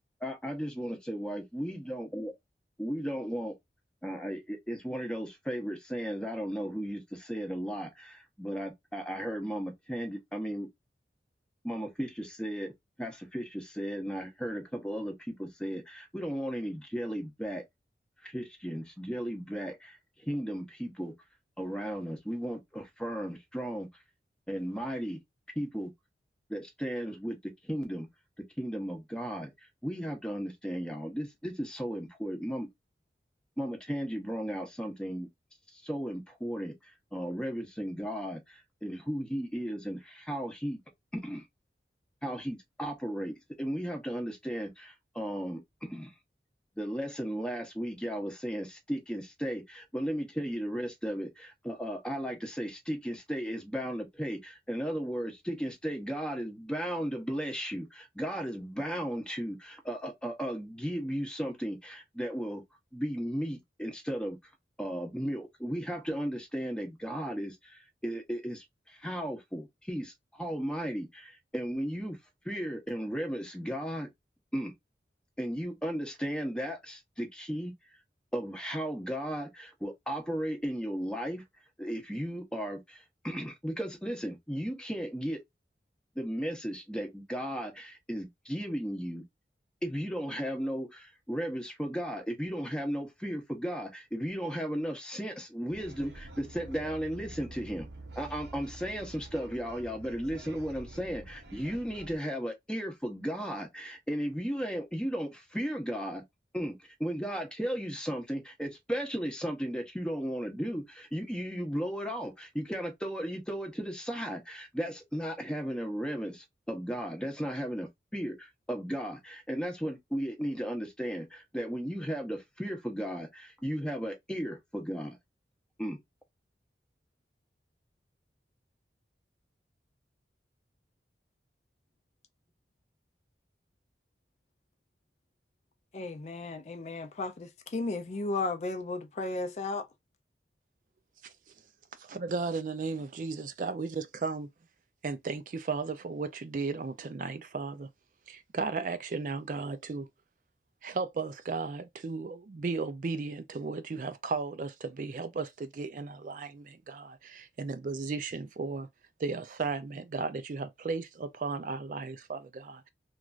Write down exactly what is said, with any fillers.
I, I just want to say, wife, we don't, we don't want. Uh, it, it's one of those favorite sayings. I don't know who used to say it a lot, but I, I heard Mama Tandy. I mean, Mama Fisher said, Pastor Fisher said, and I heard a couple other people say it. We don't want any jelly back Christians, jelly back kingdom people around us. We want a firm, strong, and mighty people that stands with the kingdom, the kingdom of God. We have to understand, y'all, this this is so important. Mom, Mama Tangi brought out something so important, uh, reverencing God and who he is and how he how he operates. And we have to understand um, the lesson last week, y'all was saying stick and stay. But let me tell you the rest of it. Uh, uh, I like to say stick and stay is bound to pay. In other words, stick and stay, God is bound to bless you. God is bound to uh, uh, uh, give you something that will be meat instead of uh, milk. We have to understand that God is, is, is powerful. He's almighty. And when you fear and reverence God, mm, and you understand that's the key of how God will operate in your life, if you are, because listen, you can't get the message that God is giving you if you don't have no reverence for God, if you don't have no fear for God, if you don't have enough sense, wisdom to sit down and listen to him. I, I'm, I'm saying some stuff, y'all. Y'all better listen to what I'm saying. You need to have an ear for God. And if you ain't, you don't fear God, mm, when God tell you something, especially something that you don't want to do, you, you you blow it off. You kind of throw it, you throw it to the side. That's not having a reverence of God. That's not having a fear of God. And that's what we need to understand, that when you have the fear for God, you have an ear for God. Mm. Amen. Amen. Prophetess Takemi, if you are available to pray us out. Father God, in the name of Jesus, God, we just come and thank you, Father, for what you did on tonight, Father. God, I ask you now, God, to help us, God, to be obedient to what you have called us to be. Help us to get in alignment, God, in a position for the assignment, God, that you have placed upon our lives, Father God.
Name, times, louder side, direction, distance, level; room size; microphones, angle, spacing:
voice 1, 0.2-2.3 2.8-3.5 4.0-10.7 11.6-12.7 13.0-17.6 18.2-21.1 21.6-23.9 24.5-25.2 25.6-25.9 26.5-28.1 28.6-32.7 33.6-35.3 35.7-40.8 41.1-41.4 42.2-46.1 46.8-62.6 62.9-64.4 64.8-72.2 72.4-74.1 74.5-74.7 75.4-77.7 78.3-81.4 81.8-85.4 86.2-89.2 89.8-97.9 98.2-106.2 106.5-125.2 125.8-126.0, equal, 5° left, 0.7 m, -35 dB
sound 1, 95.7-102.2, right 2 dB, 75° right, 0.8 m, -47 dB
voice 2, 135.9-139.9, left 3 dB, 40° left, 0.4 m, -34 dB
voice 3, 142.0-144.5 145.0-147.9 148.3-150.1 150.8-158.9 159.2-162.9, right 4 dB, 45° right, 0.3 m, -35 dB
3.1 x 2.4 x 2.4 m
head